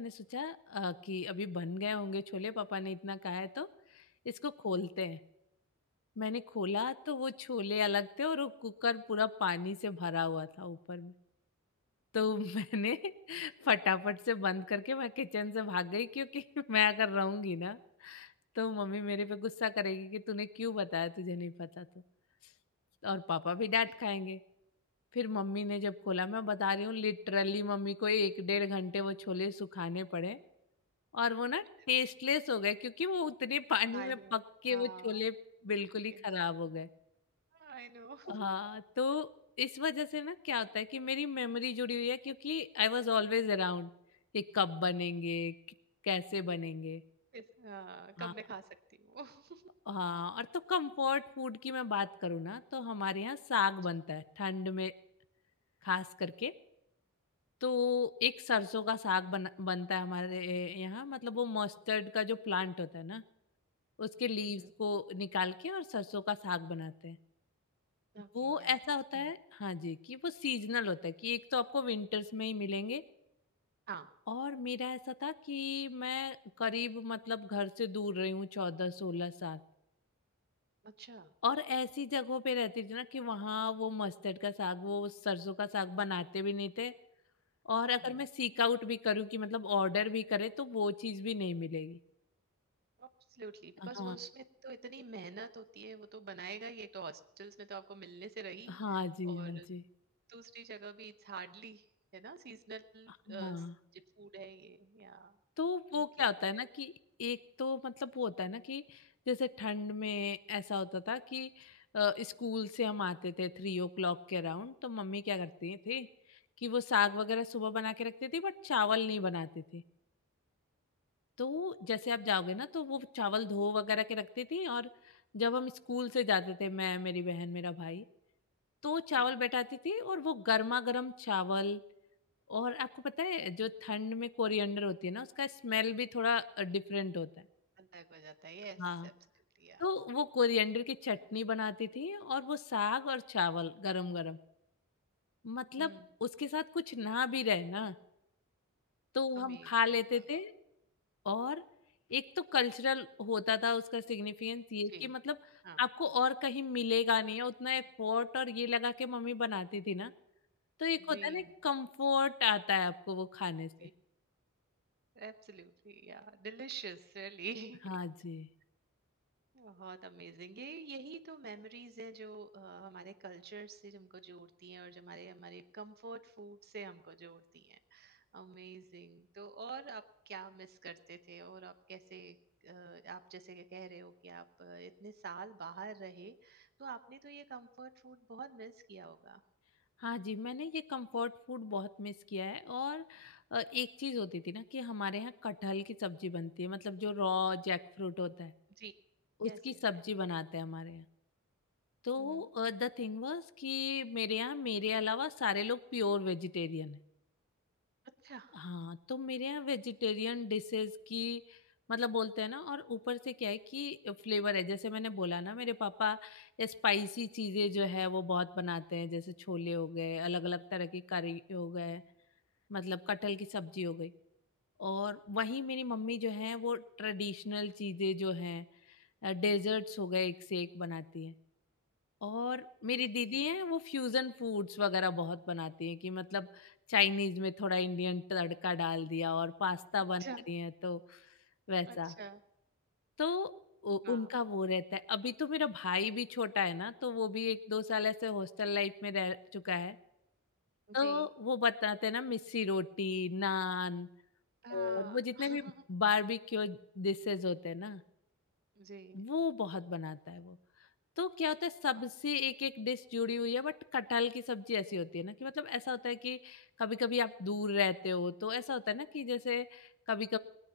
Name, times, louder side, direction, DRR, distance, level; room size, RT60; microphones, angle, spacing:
voice 1, 0.0-3.7 4.0-4.1 4.4-5.2 6.2-11.1 12.1-18.3 18.6-21.9 23.0-24.4 25.1-30.4 31.1-35.3 35.6-36.9 38.3-39.3 39.6-43.9 44.3-45.6 46.0-47.0 48.2-48.3 49.9-54.9 55.8-56.5 57.6-63.2 64.0-67.2 68.3-73.0 74.3-79.6 81.4-86.9 87.7-92.0 93.8-94.2 98.8-99.8 103.3-103.7 105.6-106.9 107.2-116.1 116.6-119.8 121.4-124.9 125.3-128.0 128.8-131.8 132.5-137.3 138.8-139.1 139.8-144.4 145.4-145.9 146.2-148.0 149.1-150.5 151.2-151.6 152.1-155.4 155.8-160.1 160.8-163.9 167.8-168.5 190.0-198.5 199.4-201.0 202.0-207.0 208.5-211.4 211.9-222.0 222.7-224.1 224.8-228.6 229.2-231.3 232.2-241.0 241.7-242.1 243.2-243.5 243.8-250.0 250.9-254.1 254.7-255.6 255.9-258.0 259.1-260.6 261.2-270.4, left 5 dB, 70° left, 16 dB, 0.7 m, -34 dB
voice 2, 33.9-34.4 34.7-35.3 36.1-36.6 37.5-38.4 47.3-48.6 49.0-49.6 64.6-64.7 68.1-68.7 69.1-69.3 73.9-74.1 80.8-81.3 88.0-88.2 93.0-99.7 100.3-101.8 102.1-103.6 103.9-105.4 106.0-106.3 106.5-106.6 122.2-122.3 129.2-129.3 137.8-139.1 139.6-139.9 145.8-146.1 149.4-149.9 150.3-150.4 154.9-155.1 155.6-155.8 161.0-161.5 163.8-163.9 165.2-167.8 169.5-182.4 182.6-189.4 198.8-198.9 199.4-199.8 202.1-202.5 208.2-208.6 209.3-209.5 223.3-223.4 232.9-233.5 240.2-240.4 241.9-242.4 244.0-244.3 250.9-251.3 254.6-255.8 258.8-259.2 261.9-262.0, right 5 dB, 50° right, 13 dB, 0.9 m, -48 dB
20.0 x 9.7 x 5.8 m, 0.83 s
head